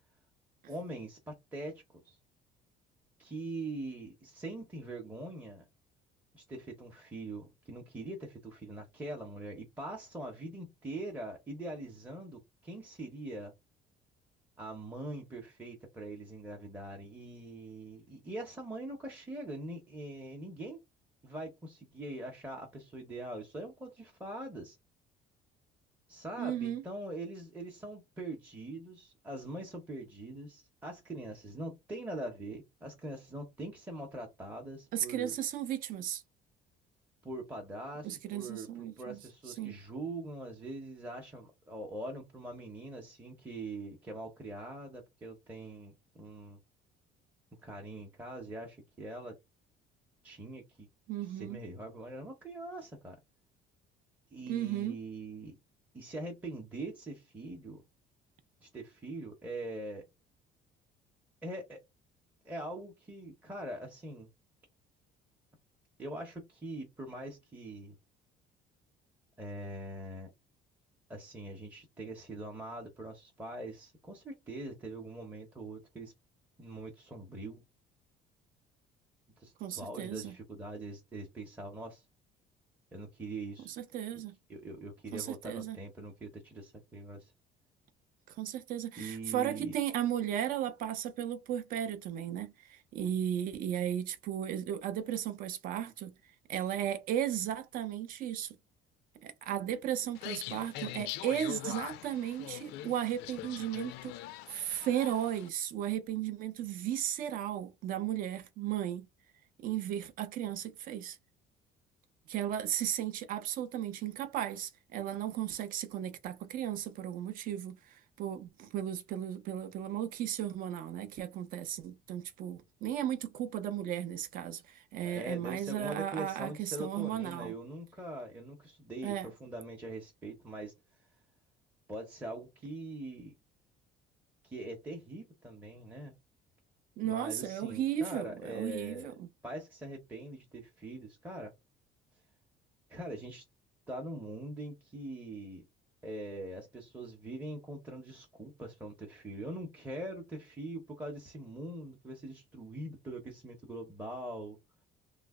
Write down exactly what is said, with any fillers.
Homens patéticos que sentem vergonha de ter feito um filho, que não queria ter feito um filho naquela mulher, e passam a vida inteira idealizando quem seria a mãe perfeita para eles engravidarem. E, e, e essa mãe nunca chega, ni, eh, ninguém vai conseguir achar a pessoa ideal. Isso é um conto de fadas, sabe? Uhum. Então eles, eles são perdidos, as mães são perdidas, as crianças não têm nada a ver, as crianças não têm que ser maltratadas As por crianças são vítimas. por As padrastos, crianças por, são por, por as vítimas. pessoas que Sim. julgam, às vezes acham, ó, olham para uma menina assim que, que é mal criada, porque ela tem um, um carinho em casa e acha que ela tinha que ser Uhum. melhor, mas ela é uma criança, cara. Uhum. E, e se arrepender de ser filho, de ter filho, é, é, é é algo que, cara, assim, eu acho que por mais que é, assim, a gente tenha sido amado por nossos pais, com certeza teve algum momento ou outro que eles, um momento sombrio, das- Com do auge das certeza. dificuldades, eles, eles pensavam, nossa, eu não queria Com isso. Eu, certeza. eu, eu eu Com queria voltar no certeza. tempo, eu não queria ter tido essa criança. Com certeza. Fora que E tem a mulher, ela passa pelo puerpério também, né? E, e aí, tipo, eu- a depressão pós-parto, ela é exatamente isso. A depressão Thank you and pós-parto é enjoy your ride. exatamente o Expresso arrependimento gentlemen. feroz, o arrependimento visceral da mulher, mãe, em ver a criança que fez. Que ela se sente absolutamente incapaz, ela não consegue se conectar com a criança por algum motivo, por, pelos, pelos, pela, pela maluquice hormonal, né, que acontece. Então, tipo, nem é muito culpa da mulher nesse caso, é, é é, deve ser mais a, alguma a, a depressão de questão serotonina. Eu hormonal. nunca, eu nunca estudei É, profundamente a respeito, mas pode ser algo que, que é terrível também, né? Mas nossa, é assim, cara, horrível, é é, horrível. pais que se arrependem de ter filhos, cara, cara, a gente tá num mundo em que é, as pessoas vivem encontrando desculpas para não ter filho. Eu não quero ter filho por causa desse mundo que vai ser destruído pelo aquecimento global.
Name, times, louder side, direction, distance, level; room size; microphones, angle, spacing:
voice 1, 0.7-2.2 3.2-5.7 6.3-13.5 14.6-20.8 21.2-24.8 26.1-35.3 37.2-38.7 39.0-46.6 47.6-49.4 50.2-50.9 51.3-53.2 54.3-55.5 55.9-57.8 58.6-60.0 61.4-61.8 62.4-64.3 66.0-68.0 69.4-70.3 71.1-76.1 76.6-77.6 79.4-82.0 82.9-83.7 84.1-84.2 84.5-87.3 89.0-89.8 125.0-130.7 131.9-133.3 134.4-136.1 137.0-139.1 139.4-141.5 142.9-143.4 143.9-145.6 146.0-154.6, right 2 dB, 10° right, 0.7 m, -43 dB
voice 2, 26.4-26.8 34.9-36.2 38.0-39.2 39.6-39.8 51.1-51.6 54.5-55.0 79.6-80.4 83.7-84.4 85.1-85.8 88.4-96.1 96.5-98.6 99.2-104.1 104.5-109.1 109.6-111.2 112.3-127.5 129.0-129.3 137.0-139.3, right 11 dB, 55° right, 0.5 m, -35 dB
sound 1, 100.1-105.5, left 14 dB, 85° left, 0.4 m, -43 dB
3.2 x 2.0 x 3.5 m
cardioid pair, 160°, 17 cm